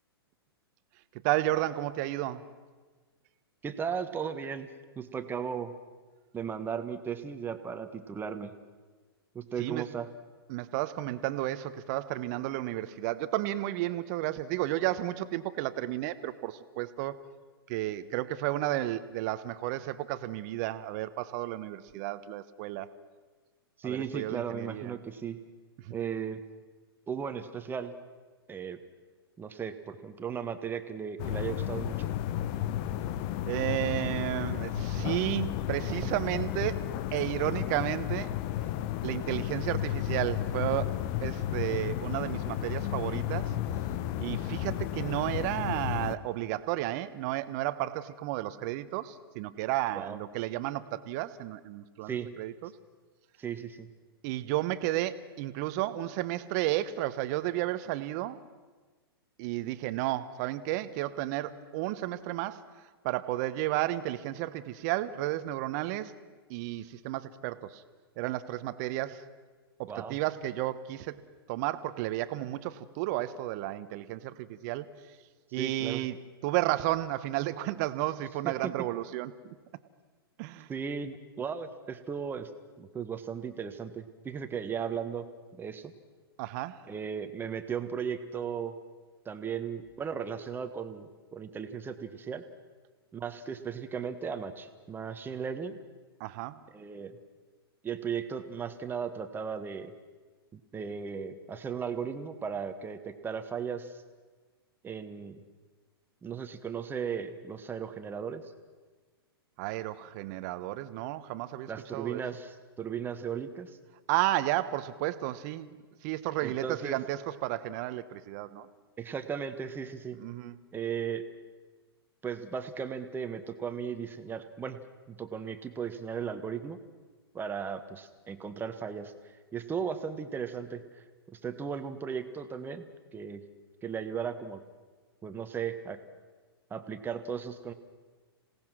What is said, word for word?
¿Qué tal, Jordan? ¿Cómo te ha ido? ¿Qué tal? ¿Todo bien? Justo acabo de mandar mi tesis ya para titularme. ¿Usted Sí, cómo me, está? me estabas comentando eso, que estabas terminando la universidad. Yo también muy bien, muchas gracias. Digo, yo ya hace mucho tiempo que la terminé, pero por supuesto que creo que fue una de, de las mejores épocas de mi vida, haber pasado la universidad, la escuela, haber Sí, sí, estudiado claro, me ingeniería. imagino que sí. Eh, hubo en especial, eh, no sé, por ejemplo, una materia que le, que le haya gustado mucho. Eh, sí, precisamente e irónicamente, la inteligencia artificial fue este, una de mis materias favoritas. Y fíjate que no era obligatoria, ¿eh? No, e- no era parte así como de los créditos, sino que era lo que Wow. le llaman optativas en, en los planes de Sí, créditos. sí, sí, sí. Y yo me quedé incluso un semestre extra, o sea, yo debía haber salido y dije, no, ¿saben qué? Quiero tener un semestre más para poder llevar inteligencia artificial, redes neuronales y sistemas expertos. Eran las tres materias optativas Wow. que yo quise tomar porque le veía como mucho futuro a esto de la inteligencia artificial. Sí, claro. Y tuve razón, a final de cuentas, ¿no? Sí, fue una gran revolución. Sí, wow, estuvo es- pues bastante interesante. Fíjese que ya hablando de eso. Ajá. Eh, me metí a un proyecto también, bueno, relacionado con, con inteligencia artificial, más que específicamente a mach- Machine Learning. Ajá. eh, y el proyecto más que nada trataba de, de hacer un algoritmo para que detectara fallas en, no sé si conoce los aerogeneradores, Aerogeneradores, no, jamás había las escuchado de eso. turbinas, turbinas eólicas. Ah, ya, por supuesto, sí. Sí, estos reguiletes Entonces, gigantescos para generar electricidad, ¿no? exactamente, sí, sí, sí. Ujú. Eh, pues básicamente me tocó a mí diseñar, bueno, junto con mi equipo diseñar el algoritmo para pues encontrar fallas. Y estuvo bastante interesante. ¿Usted tuvo algún proyecto también que, que le ayudara como, pues no sé, a, a aplicar todos esos conocimientos?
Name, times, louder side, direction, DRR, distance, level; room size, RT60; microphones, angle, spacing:
voice 1, 1.2-2.4 9.6-9.9 10.5-17.2 17.7-22.9 23.8-25.0 25.8-26.0 33.4-38.3 39.0-43.6 44.2-52.7 54.2-58.4 59.4-62.6 63.0-66.2 66.5-67.8 68.2-69.2 69.8-71.2 71.5-74.9 75.5-79.3 80.4-80.7 86.4-86.8 96.2-96.6 109.6-112.2 114.1-115.8 116.0-118.7 120.2-120.6, right 15 dB, 45° right, 14 dB, 1.1 m, -32 dB
voice 2, 3.6-5.7 6.3-8.6 9.3-10.1 23.8-25.4 25.9-26.4 27.1-27.9 28.5-28.8 29.4-32.1 49.9-50.2 52.1-52.3 53.4-53.9 69.9-70.2 75.6-76.0 78.4-78.9 80.7-82.5 82.8-85.9 86.9-88.8 89.2-92.4 93.1-95.8 96.7-97.2 97.8-99.9 100.5-104.0 104.8-105.4 106.2-108.5 111.7-113.8 116.4-117.0 119.0-120.2 120.7-121.3 122.2-124.8 125.1-126.8 127.3-132.9 133.1-133.5 133.8-134.6 135.2-136.0 136.7-137.7, right 7 dB, 15° right, 9 dB, 1.4 m, -36 dB
sound 1, 31.2-46.2, left 12 dB, 40° left, 0.9 m, -33 dB
27.0 x 18.0 x 6.2 m, 1.4 s
hypercardioid pair, 120°, 13 cm